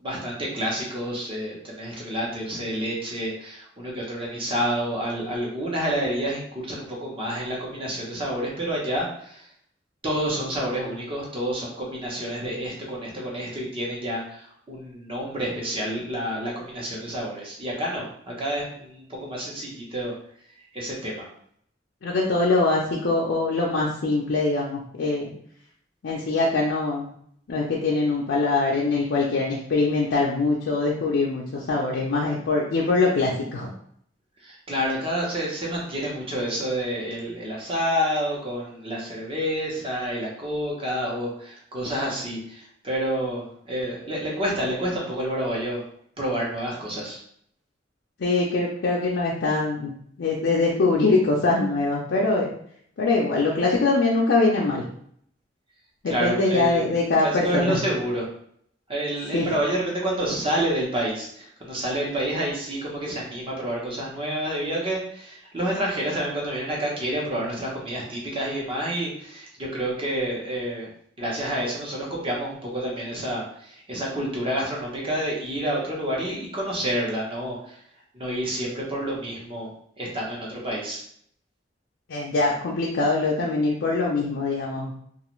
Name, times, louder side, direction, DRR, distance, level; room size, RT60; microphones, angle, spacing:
voice 1, 0.0-9.5 10.0-20.1 20.7-21.3 34.4-45.8 46.2-47.2 56.1-56.9 57.2-58.3 58.9-70.9 71.2-77.8 78.1-81.0, right 1 dB, 30° right, -4 dB, 0.8 m, -29 dB
voice 2, 22.0-25.3 26.0-27.1 27.5-33.7 48.2-49.9 50.2-52.5 53.0-54.8 56.0-57.8 59.3-59.5 82.1-84.9, left 3 dB, 75° left, -4 dB, 0.5 m, -23 dB
2.4 x 2.4 x 3.0 m, 0.65 s
head